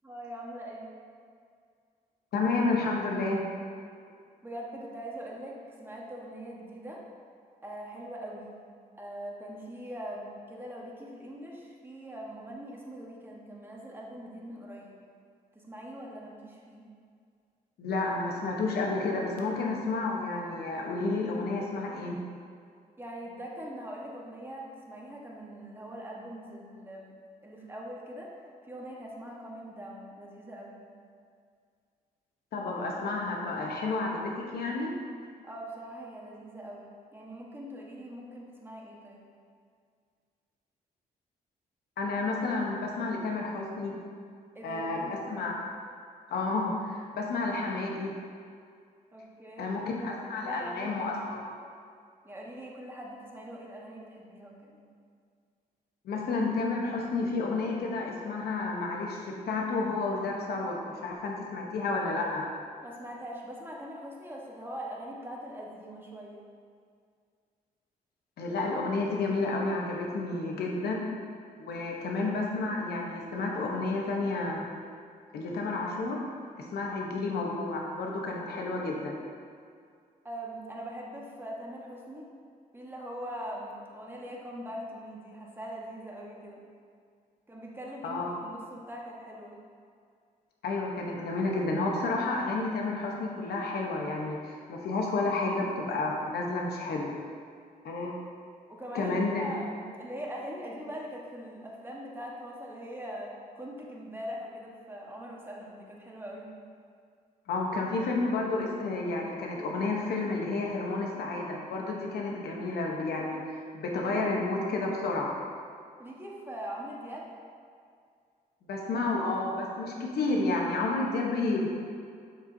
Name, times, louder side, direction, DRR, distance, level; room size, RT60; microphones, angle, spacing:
voice 1, 0.0-0.9 4.4-7.0 7.6-8.6 9.0-15.0 15.5-16.8 23.0-27.2 27.4-28.3 28.6-30.9 35.4-39.3 44.5-45.5 49.1-49.7 50.0-51.1 52.2-54.8 62.8-66.4 80.2-82.3 82.7-86.6 87.5-89.6 98.7-106.5 116.0-117.3, equal, 15° right, -3 dB, 1.3 m, -42 dB
voice 2, 2.3-3.4 17.8-22.2 32.5-34.9 42.0-43.9 44.6-45.6 46.3-48.1 49.6-51.5 56.0-62.4 68.4-71.0 71.6-74.6 75.3-76.3 76.6-79.2 88.0-88.3 90.6-97.1 97.8-98.1 98.9-99.5 107.5-115.3 118.7-121.7, left 3 dB, 80° left, -1 dB, 1.0 m, -31 dB
7.2 x 6.1 x 2.7 m, 2.2 s
cardioid pair, 80°, 16 cm